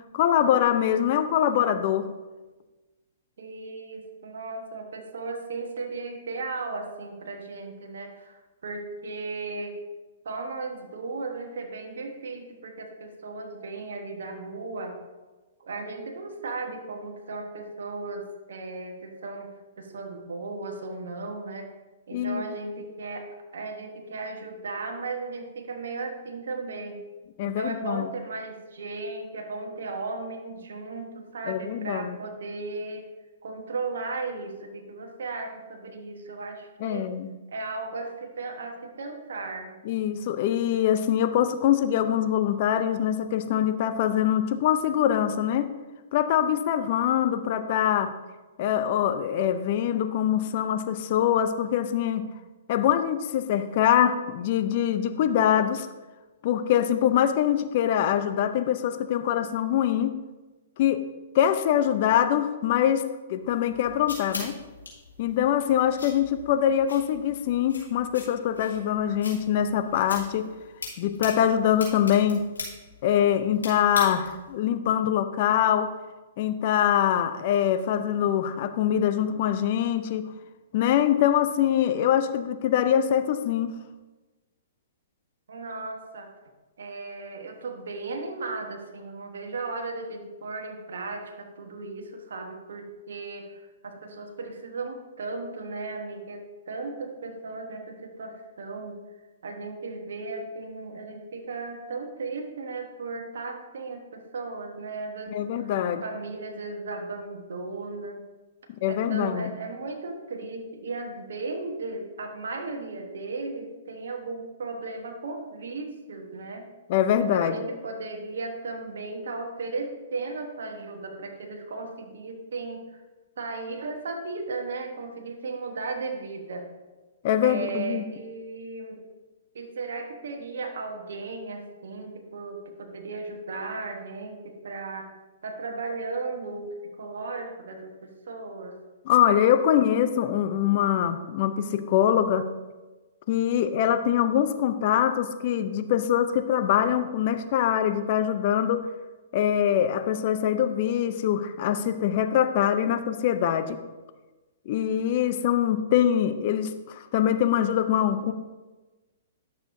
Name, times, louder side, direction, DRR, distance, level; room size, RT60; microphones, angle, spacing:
voice 1, 0.1-2.1 22.1-22.4 27.4-28.1 31.5-32.2 36.8-37.3 39.8-45.7 46.1-48.1 48.6-52.2 52.7-55.9 56.4-60.1 60.8-61.0 61.3-63.0 63.3-64.5 65.2-70.5 71.0-72.4 73.0-75.9 76.4-80.3 80.7-83.7 105.3-106.0 108.8-109.5 116.9-117.6 127.2-128.0 139.0-142.4 143.3-148.9 149.3-153.8 154.7-158.3, left 10 dB, 50° left, 9 dB, 0.6 m, -23 dB
voice 2, 3.4-9.8 10.2-15.0 15.6-19.5 19.8-21.7 22.1-23.3 23.5-27.0 27.4-33.1 33.4-37.1 37.5-39.7 85.5-86.3 86.8-99.0 99.4-108.2 108.9-116.7 117.2-123.0 123.4-126.7 127.4-129.0 129.5-135.1 135.4-138.8, right 3 dB, 70° right, 4 dB, 1.1 m, -36 dB
sound 1, 63.5-74.5, left 3 dB, 85° left, 2.6 m, -41 dB
10.5 x 6.7 x 2.7 m, 1.2 s
hypercardioid pair, 125°, 0 cm